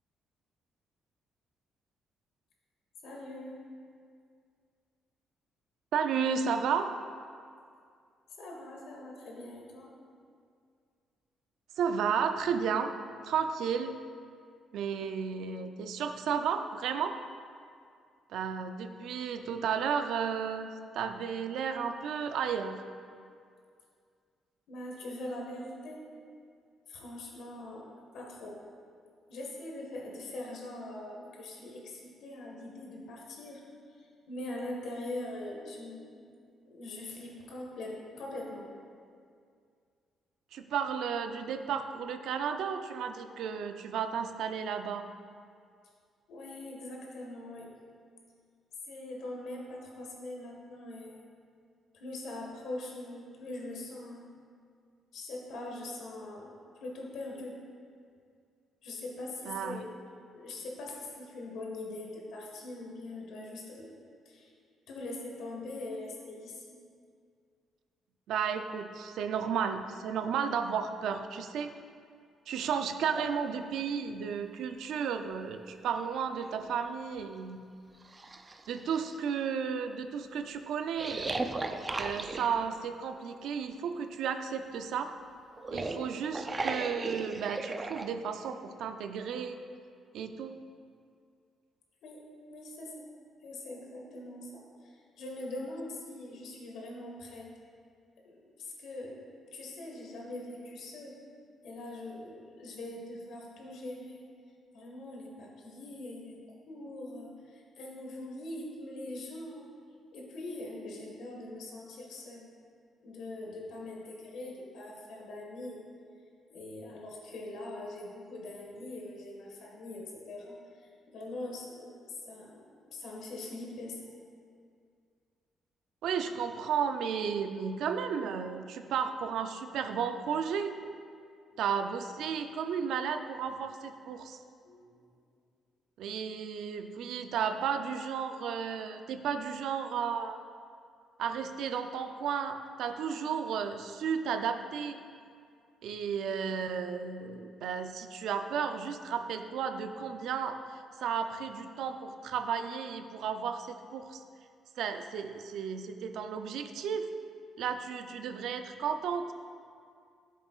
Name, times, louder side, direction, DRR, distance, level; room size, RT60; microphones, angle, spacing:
voice 1, 3.0-3.6 8.4-9.9 24.7-26.1 26.9-28.6 29.3-36.2 36.7-38.7 46.3-47.7 48.9-51.3 51.9-54.3 55.1-56.5 56.8-57.6 58.8-59.9 60.3-63.9 64.2-64.5 64.9-66.8 92.0-93.1 93.4-97.5 98.2-99.2 99.5-101.2 101.6-104.2 104.7-106.4 106.7-109.6 110.1-112.5 113.0-115.8 116.5-124.1 134.6-135.1, left 2 dB, 75° left, -1 dB, 1.6 m, -42 dB
voice 2, 5.9-6.9 11.8-12.9 13.2-14.0 14.7-17.2 18.3-20.7 20.9-22.8 40.5-45.0 59.5-59.8 68.3-71.7 72.5-77.6 78.7-81.4 81.7-85.1 85.7-89.6 90.1-90.6 126.0-130.7 131.6-134.4 136.0-140.4 141.2-145.0 145.8-150.6 151.0-154.2 154.8-157.1 157.6-159.3, right 7 dB, 80° right, 8 dB, 0.4 m, -33 dB
sound 1, 73.1-73.4 75.1-75.2 75.7-76.7 77.3-77.4 78.0-79.2 80.9-82.7 85.5-88.1, right 3 dB, 25° right, 0.4 m, -36 dB
10.5 x 7.2 x 2.4 m, 2.2 s
cardioid pair, 90°, 0 cm